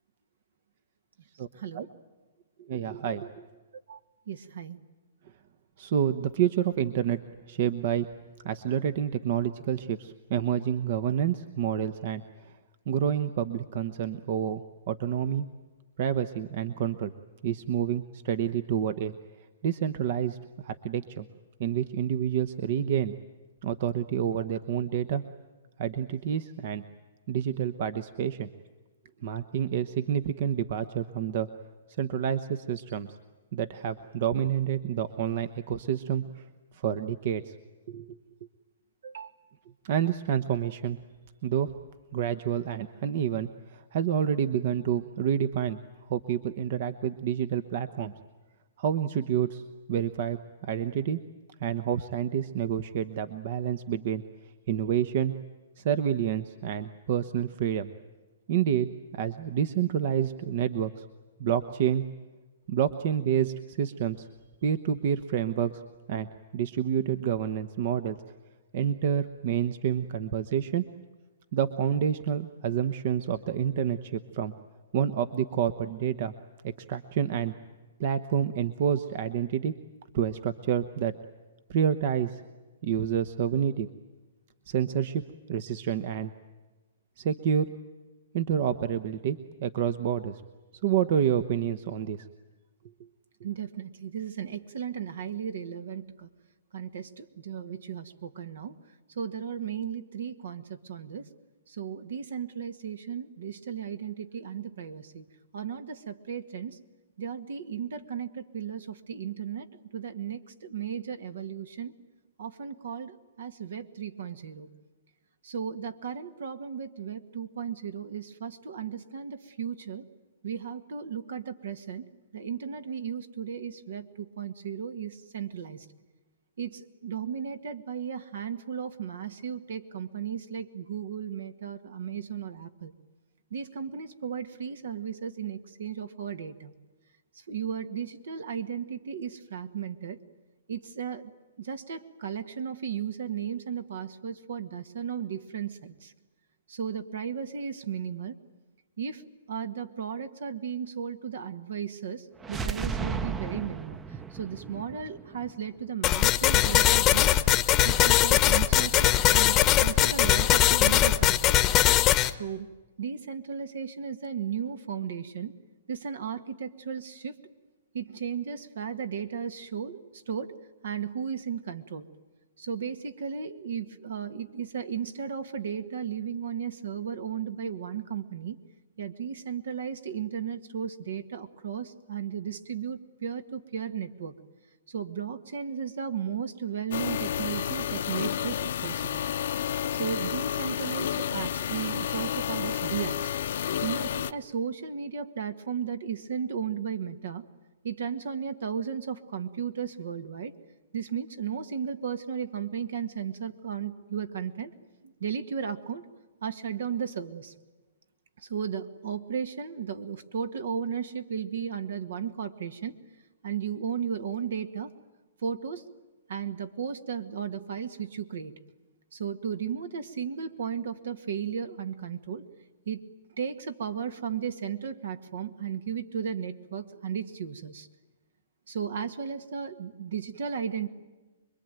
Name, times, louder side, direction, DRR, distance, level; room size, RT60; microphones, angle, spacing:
voice 1, 1.5-1.9 3.9-4.0 4.3-4.8 39.0-39.3 93.4-96.3 96.7-98.7 99.2-101.2 101.7-105.3 105.5-106.8 107.2-109.7 109.9-111.9 112.4-114.7 115.4-120.1 120.4-122.1 122.3-125.9 126.6-132.9 133.5-136.7 137.5-140.2 140.7-141.3 141.6-146.1 146.7-148.4 149.0-149.2 149.5-154.0 154.3-157.4 157.8-161.6 162.3-162.7 163.0-165.5 165.9-167.4 167.9-170.5 170.8-172.1 172.6-178.6 179.0-184.3 184.9-189.2 189.9-193.3 193.8-197.4 197.8-200.5 200.9-204.7 205.0-206.1 206.4-207.5 208.5-212.9 213.4-214.9 215.4-215.8 216.3-218.5 219.1-222.4 222.9-223.0 223.4-227.9 228.7-230.9, right 7 dB, 70° right, 9 dB, 1.9 m, -35 dB
voice 2, 2.7-3.4 5.8-7.2 7.5-8.1 8.4-12.2 12.9-15.5 16.0-17.1 17.4-19.1 19.6-20.4 20.6-21.2 21.6-23.1 23.6-25.2 25.8-26.8 27.3-28.5 29.2-31.5 32.0-33.1 33.5-36.4 36.8-37.5 37.9-38.2 39.8-41.0 41.4-41.7 42.1-45.8 46.1-48.1 48.8-49.6 49.9-51.2 51.6-54.2 54.7-55.3 55.8-57.9 58.5-58.9 59.2-61.0 61.4-62.0 62.7-64.3 64.6-65.7 66.1-66.3 66.5-68.2 68.7-70.8 71.5-74.5 74.9-76.3 76.6-77.5 78.0-79.7 80.1-81.1 81.7-82.4 82.8-83.9 84.7-85.2 85.5-86.3 87.2-87.7 88.3-90.4 90.8-92.2, right 9 dB, 55° right, 11 dB, 1.1 m, -28 dB
sound 1, 152.4-156.3, right 5 dB, 15° right, 0.7 m, -35 dB
sound 2, 156.0-162.3, left 13 dB, 25° left, 1.0 m, -21 dB
sound 3, 186.9-194.3, left 10 dB, 65° left, 0.8 m, -30 dB
25.5 x 22.5 x 9.2 m, 1.2 s
hypercardioid pair, 140°, 0 cm